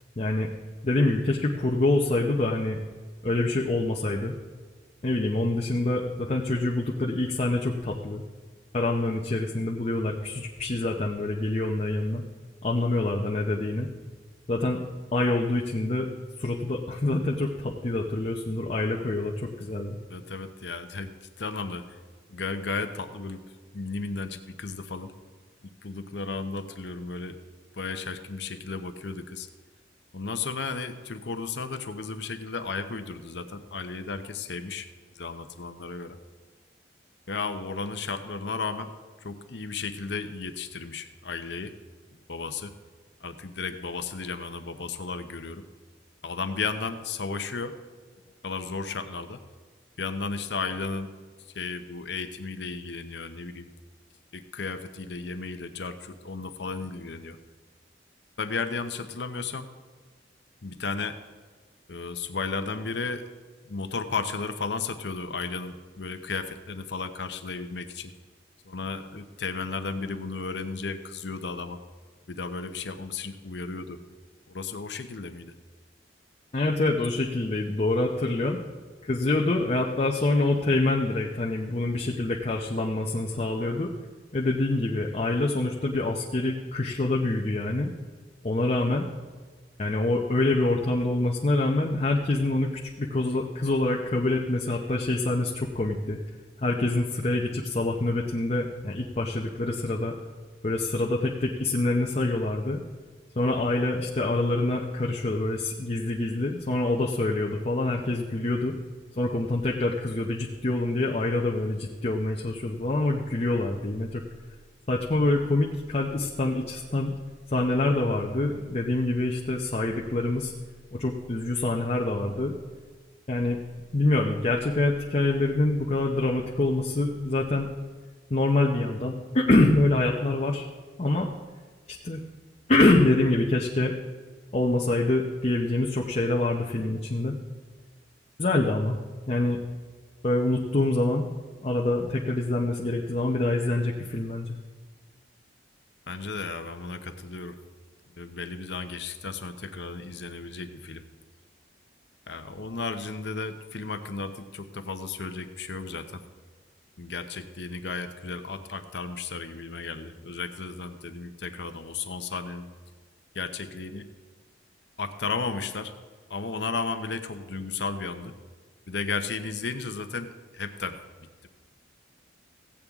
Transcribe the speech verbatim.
Yani dediğim gibi keşke kurgu olsaydı da hani öyle bir şey olmasaydı. Ne bileyim onun dışında zaten çocuğu buldukları ilk sahne çok tatlı. Karanlığın içerisinde buluyorlar. Küçücük bir şey zaten böyle geliyor onların yanına. Anlamıyorlar da ne dediğini. Zaten ay olduğu için de suratı da zaten çok tatlıydı hatırlıyorsundur. Ayla koyuyorlar çok güzeldi. Evet evet ya ciddi anlamda gay gayet tatlı böyle mini minnacık bir kızdı falan. İlk buldukları anda hatırlıyorum böyle bayağı şaşkın bir şekilde bakıyordu kız. Ondan sonra hani Türk ordusuna da çok hızlı bir şekilde ayak uydurdu zaten. Aliye'yi de herkes sevmiş bize anlatılanlara göre. Ya oranın şartlarına rağmen çok iyi bir şekilde yetiştirmiş aileyi babası. Artık direkt babası diyeceğim yani babası olarak görüyorum. Adam bir yandan savaşıyor bu kadar zor şartlarda. Bir yandan işte ailenin şey, bu eğitimiyle ilgileniyor ne bileyim. İşte kıyafetiyle, yemeğiyle, carçurt onunla falan ilgileniyor. Tabi bir yerde yanlış hatırlamıyorsam bir tane e, subaylardan biri motor parçaları falan satıyordu ailenin böyle kıyafetlerini falan karşılayabilmek için. Sonra teğmenlerden biri bunu öğrenince kızıyordu adama. Bir daha böyle bir şey yapmaması için uyarıyordu. Orası o şekilde miydi? Evet evet o şekildeydi doğru hatırlıyorum. Kızıyordu ve hatta sonra o teğmen direkt hani bunun bir şekilde karşılanmasını sağlıyordu. Ve dediğim gibi aile sonuçta bir askeri kışlada büyüdü yani. Ona rağmen yani o öyle bir ortamda olmasına rağmen herkesin onu küçük bir kız olarak kabul etmesi hatta şey sahnesi çok komikti. Herkesin sıraya geçip sabah nöbetinde yani ilk başladıkları sırada böyle sırada tek tek isimlerini sayıyorlardı. Sonra aile işte aralarına karışıyordu böyle gizli gizli. Sonra o da söylüyordu falan herkes gülüyordu. Sonra komutan tekrar kızıyordu ciddi olun diye aile de böyle ciddi olmaya çalışıyordu falan ama gülüyorlardı yine çok saçma böyle komik kalp ısıtan iç ısıtan sahneler de vardı. Dediğim gibi işte saydıklarımız o çok üzücü sahneler de vardı. Yani bilmiyorum gerçek hayat hikayelerinin bu kadar dramatik olması zaten normal bir yandan. Böyle hayatlar var ama işte dediğim gibi keşke olmasaydı diyebileceğimiz çok şey de vardı filmin içinde. Güzeldi ama yani böyle unuttuğum zaman arada tekrar izlenmesi gerektiği zaman bir daha izlenecek bir film bence. Bence de ya ben buna katılıyorum. Belli bir zaman geçtikten sonra tekrar izlenebilecek bir film. Yani onun haricinde de film hakkında artık çok da fazla söyleyecek bir şey yok zaten. Gerçekliğini gayet güzel aktarmışlar gibime geldi. Özellikle zaten dediğim gibi tekrardan o son sahnenin gerçekliğini aktaramamışlar. Ama ona rağmen bile çok duygusal bir andı. Bir de gerçeğini izleyince zaten hepten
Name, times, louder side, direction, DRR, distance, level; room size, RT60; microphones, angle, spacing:
voice 1, 0.2-0.5 0.8-2.8 3.2-4.3 5.0-8.2 8.7-12.2 12.6-13.9 14.5-14.8 15.1-16.1 16.4-20.0 76.5-78.6 79.0-83.9 84.3-87.9 88.4-89.1 89.8-96.2 96.6-100.1 100.6-102.8 103.4-108.8 109.2-114.2 114.9-117.1 117.5-120.5 120.9-122.6 123.3-123.6 123.9-127.7 128.3-130.7 131.0-131.3 132.0-132.2 132.7-133.9 134.5-137.3 138.4-139.0 139.3-139.6 140.2-141.3 141.6-144.6, left 2 dB, 40° left, 0 dB, 0.7 m, -26 dB
voice 2, 20.1-22.0 22.3-23.4 23.7-25.1 25.8-27.4 27.7-29.5 30.1-34.9 35.1-36.2 37.3-38.9 39.2-41.7 42.3-42.7 43.2-45.6 46.2-47.7 48.4-49.4 50.0-51.1 51.5-53.7 54.3-57.4 58.4-59.7 60.6-61.2 61.9-63.3 63.6-68.1 68.6-71.8 72.3-74.0 74.5-75.5 146.1-147.6 148.2-151.0 152.3-156.2 157.0-162.7 163.3-164.1 165.0-165.9 166.3-168.3 168.9-171.3, left 4 dB, 70° left, 8 dB, 0.8 m, -34 dB
16.0 x 8.5 x 3.6 m, 1.5 s
head